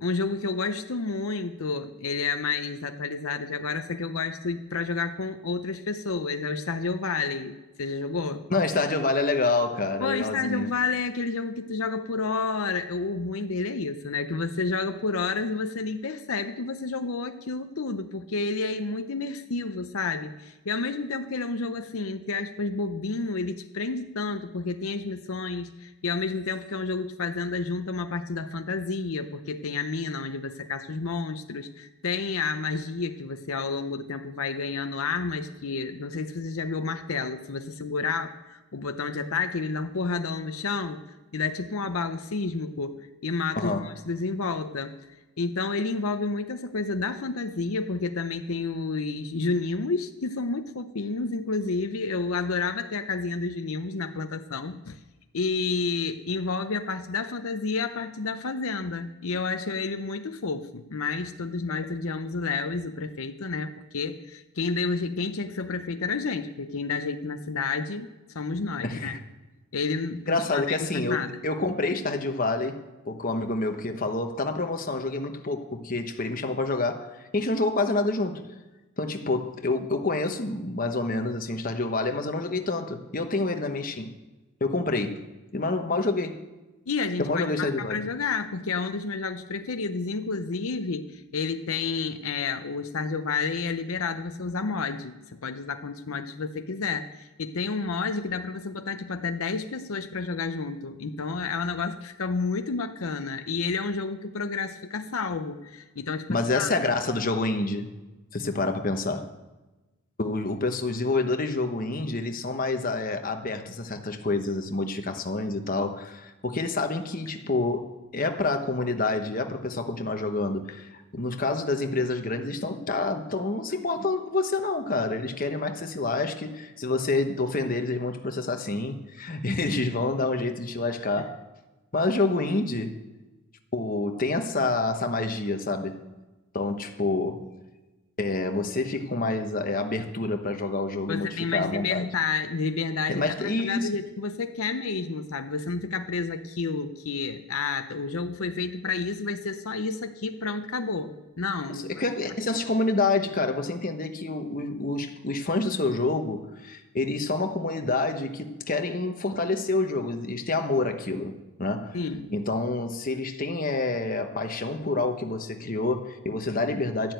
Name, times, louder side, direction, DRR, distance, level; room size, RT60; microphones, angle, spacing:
voice 1, 0.0-7.5 7.8-8.5 10.0-41.1 41.3-45.0 45.4-55.0 55.3-68.1 68.3-69.2 69.7-71.4 86.9-106.8 141.1-152.0 161.9-162.3, left 4 dB, 75° left, 8 dB, 0.7 m, -30 dB
voice 2, 8.5-10.7 43.6-43.9 68.8-69.2 70.3-78.5 79.0-84.2 84.6-85.2 85.5-86.4 87.2-88.0 106.3-107.9 108.3-109.3 110.2-117.9 118.1-131.4 131.9-133.0 133.7-136.1 136.5-137.5 138.2-142.1 143.1-143.9 151.7-162.0 162.3-167.1, left 3 dB, 40° left, 6 dB, 1.0 m, -28 dB
12.5 x 6.7 x 9.1 m, 1.1 s
head